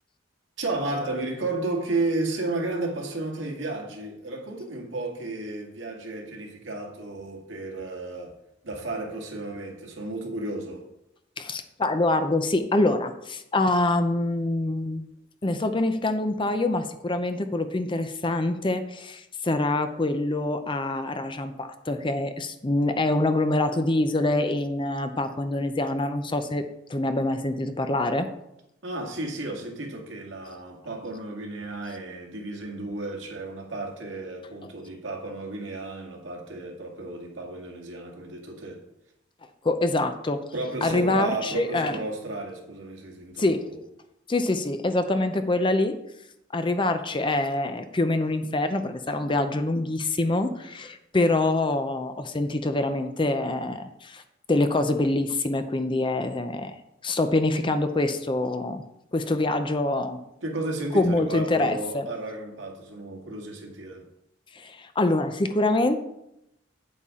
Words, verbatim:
Ciao Marta, mi ricordo che sei una grande appassionata di viaggi. Raccontami un po' che viaggi hai pianificato per, eh, da fare prossimamente. Sono molto curioso. Ah, Edoardo, sì, allora, ehm, ne sto pianificando un paio, ma sicuramente quello più interessante sarà quello a Raja Ampat, che s- è un agglomerato di isole in eh, Papua Indonesiana. Non so se tu ne abbia mai sentito parlare. Ah, sì, sì, ho sentito che la Papua Nuova Guinea è divisa in due, c'è una parte appunto di Papua Nuova Guinea e una parte proprio di Papua Indonesiana, come hai detto te. Ecco, esatto. Proprio sopra, Arrivarci, proprio sopra eh, l'Australia, scusami se ti interrompo. Sì, sì, sì, sì, esattamente quella lì. Arrivarci è più o meno un inferno perché sarà un viaggio lunghissimo, però ho sentito veramente eh, delle cose bellissime, quindi eh, sto pianificando questo, questo viaggio Che cosa hai con sentito molto riguardo al interesse. raggampato? Sono curioso di sentire. Allora, sicuramente.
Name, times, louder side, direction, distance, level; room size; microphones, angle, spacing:
voice 1, 0.6-8.4 8.6-10.9 28.8-38.8 40.5-43.6 60.4-64.1, right 2 dB, 75° right, 1.9 m, -33 dB
voice 2, 11.4-15.0 15.4-28.3 34.6-34.7 39.6-40.4 40.8-42.0 43.4-43.7 44.3-46.0 46.5-54.2 54.5-56.7 57.0-58.8 59.1-60.2 60.9-62.1 64.5-66.0, left 2 dB, 25° left, 0.6 m, -25 dB
8.6 x 8.4 x 3.7 m
head